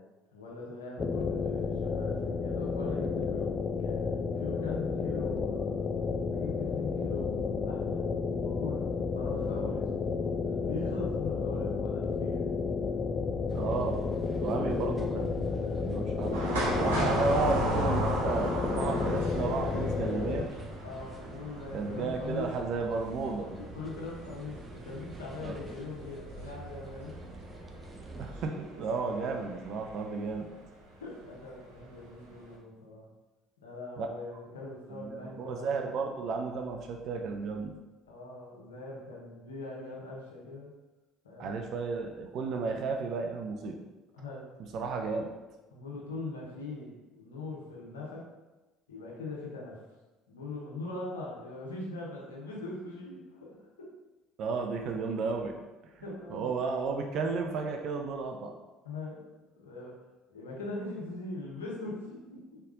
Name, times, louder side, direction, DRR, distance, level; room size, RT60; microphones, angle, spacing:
voice 1, 0.3-4.1 4.4-5.8 6.3-8.1 8.4-8.9 9.1-12.5 20.8-22.5 23.6-27.2 28.1-28.6 31.0-33.1 33.6-35.7 38.1-40.7 41.2-41.5 44.1-44.5 45.7-48.3 48.9-49.8 50.3-53.9 56.0-56.5 58.2-58.3 58.8-59.2 59.6-60.0 60.3-62.6, left 2 dB, 90° left, -4 dB, 1.0 m, -41 dB
plasma engine fx, 1.0-20.5, left 5 dB, 30° left, 0.4 m, -32 dB
sound 1, 13.5-28.5, right 2 dB, 25° right, 0.7 m, -46 dB
voice 2, 13.5-14.0 14.4-16.4 16.8-20.5 21.7-23.5 25.4-25.6 28.2-30.5 34.0-34.1 34.6-37.7 41.4-43.8 44.7-45.3 54.4-55.5 55.9-56.0 56.3-58.5, right 4 dB, 60° right, 4 dB, 0.5 m, -33 dB
sound 2, 16.3-30.4 30.6-30.7 31.8-32.1 32.4-32.5, right 1 dB, 85° right, 1.2 m, -36 dB
4.1 x 3.4 x 3.8 m, 1.1 s
hypercardioid pair, 65°, 0 cm